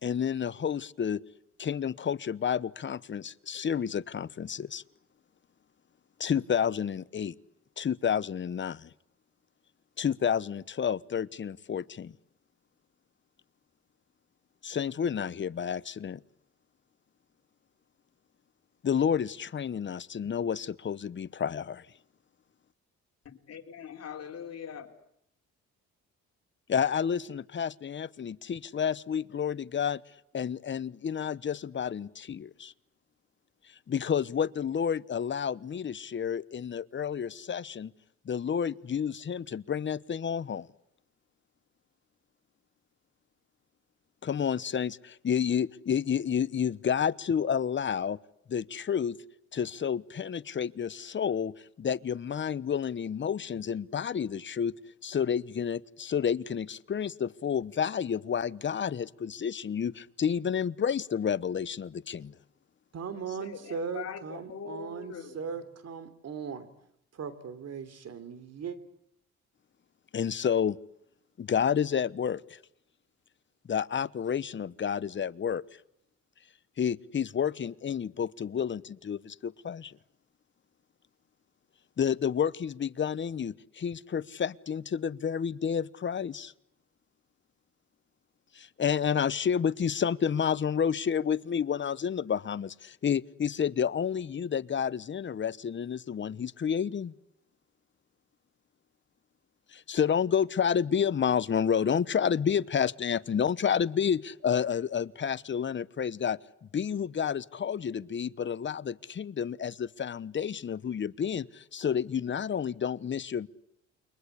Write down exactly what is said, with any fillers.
and then to host the Kingdom Culture Bible Conference series of conferences, two thousand eight, two thousand nine, two thousand twelve, thirteen, and fourteen. Saints, we're not here by accident. The Lord is training us to know what's supposed to be priority. Amen. Hallelujah. I, I listened to Pastor Anthony teach last week, glory to God, and, and you know, just about in tears. Because what the Lord allowed me to share in the earlier session, the Lord used him to bring that thing on home. Come on, saints. You, you, you, you, you've got to allow the truth to so penetrate your soul that your mind, will, and emotions embody the truth, so that you can so that you can experience the full value of why God has positioned you to even embrace the revelation of the kingdom. Come on, sir. Come on, sir. Come on. Preparation. Yeah. And so God is at work. The operation of God is at work. He, he's working in you both to will and to do of his good pleasure. The, the work he's begun in you, he's perfecting to the very day of Christ. And, and I'll share with you something Miles Monroe shared with me when I was in the Bahamas. He, he said, the only you that God is interested in is the one he's creating. So don't go try to be a Miles Monroe. Don't try to be a Pastor Anthony. Don't try to be a, a, a Pastor Leonard, praise God. Be who God has called you to be, but allow the kingdom as the foundation of who you're being, so that you not only don't miss your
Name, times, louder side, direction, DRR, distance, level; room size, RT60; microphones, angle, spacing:
voice 1, 0.0-1.2 1.6-4.8 6.2-7.3 7.8-8.9 10.0-12.1 14.6-16.2 18.8-21.9 26.7-30.0 30.3-32.7 33.9-37.9 38.2-40.7 44.2-48.2 48.5-49.2 49.5-54.7 55.0-62.3 70.1-70.8 71.4-72.6 73.7-75.6 76.8-79.9 82.0-86.5 88.5-97.1 99.7-106.4 106.7-113.5, left 7 dB, 40° left, 17 dB, 1.0 m, -30 dB
voice 2, 23.3-24.9 63.2-65.3, left 7 dB, 55° left, 3 dB, 3.9 m, -42 dB
voice 3, 62.9-66.7 67.1-68.8, right 6 dB, 55° right, 11 dB, 3.4 m, -38 dB
29.0 x 23.0 x 8.3 m, 0.77 s
cardioid pair, 90°, 30 cm